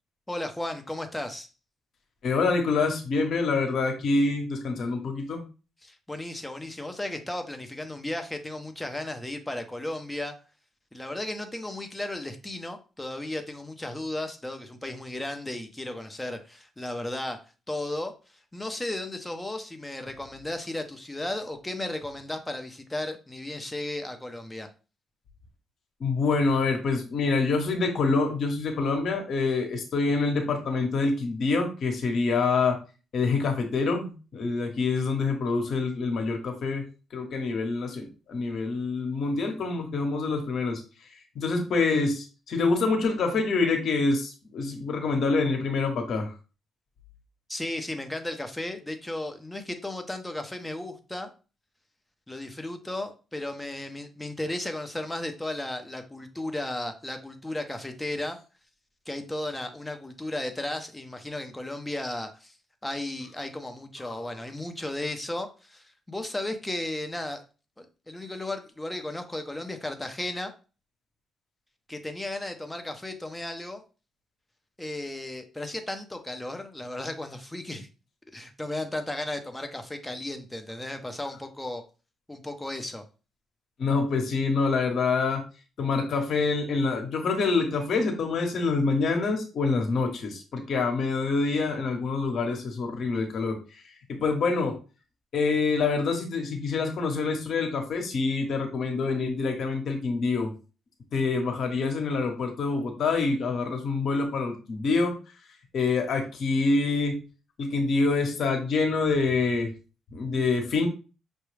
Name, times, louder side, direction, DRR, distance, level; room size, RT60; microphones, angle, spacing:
voice 1, 0.3-1.5 5.8-10.3 10.9-17.4 17.7-24.7 47.5-51.3 52.3-58.4 59.1-62.6 62.8-67.4 67.8-70.5 71.9-73.8 74.8-77.9 78.3-81.8 82.3-83.0, left 1 dB, 10° left, 6 dB, 0.8 m, -35 dB
voice 2, 2.2-5.4 26.0-32.8 33.1-36.8 37.1-40.8 41.3-46.3 64.1-64.3 83.8-85.4 85.8-93.6 94.1-94.8 95.3-100.5 101.1-105.1 105.7-107.2 107.6-109.7 110.1-110.9, left 4 dB, 60° left, 4 dB, 1.0 m, -26 dB
5.9 x 2.2 x 3.3 m, 0.33 s
cardioid pair, 90°, 0 cm